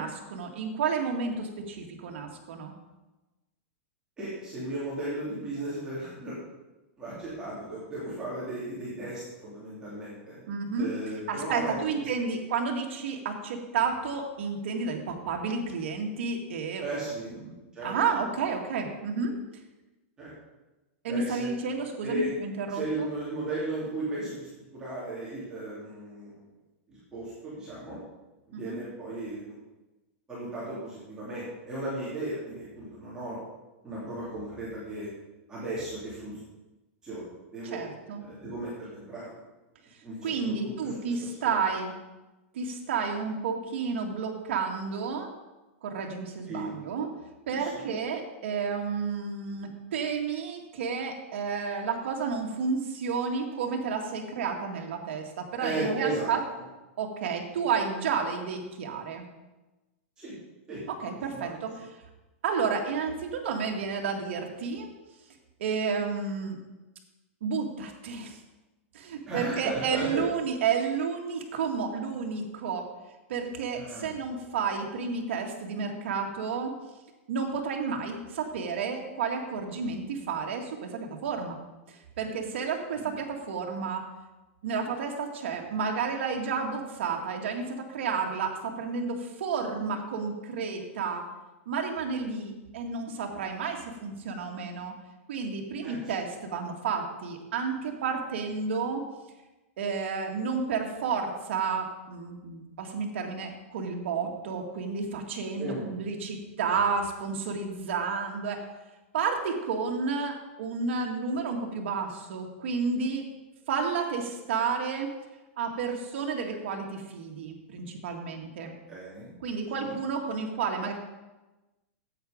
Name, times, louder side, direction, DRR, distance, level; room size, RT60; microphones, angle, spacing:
voice 1, 0.0-2.7 10.5-10.9 11.3-16.8 17.4-17.5 17.8-19.4 21.0-23.1 28.5-28.8 37.7-38.2 40.2-42.0 42.5-45.3 45.8-47.1 47.5-56.4 57.0-59.3 60.9-61.9 62.4-64.9 65.6-66.6 67.4-68.4 68.9-72.9 73.3-76.7 77.3-81.6 81.9-84.0 84.6-91.2 91.7-94.9 95.3-99.0 99.8-108.6 109.1-113.2 113.7-115.1 115.6-118.7 119.4-120.9, right 5 dB, 60° right, 2 dB, 1.9 m, -31 dB
voice 2, 4.2-6.4 7.0-10.4 10.8-11.7 16.8-17.3 17.7-17.9 20.2-20.3 21.1-21.6 22.0-22.3 22.7-26.4 26.9-28.0 28.5-29.6 30.3-33.4 33.8-35.1 35.5-36.4 37.0-37.8 38.2-39.3 40.0-41.5 46.5-46.7 47.5-47.9 55.6-56.3 60.2-60.3 60.7-60.8 61.3-61.5 69.3-70.2 73.7-74.1 82.9-83.1 95.8-96.0 105.6-105.9 118.9-119.3 119.7-120.0, right 2 dB, 10° right, -9 dB, 2.7 m, -35 dB
9.1 x 8.2 x 5.1 m, 1.1 s
supercardioid pair, 175°, 7 cm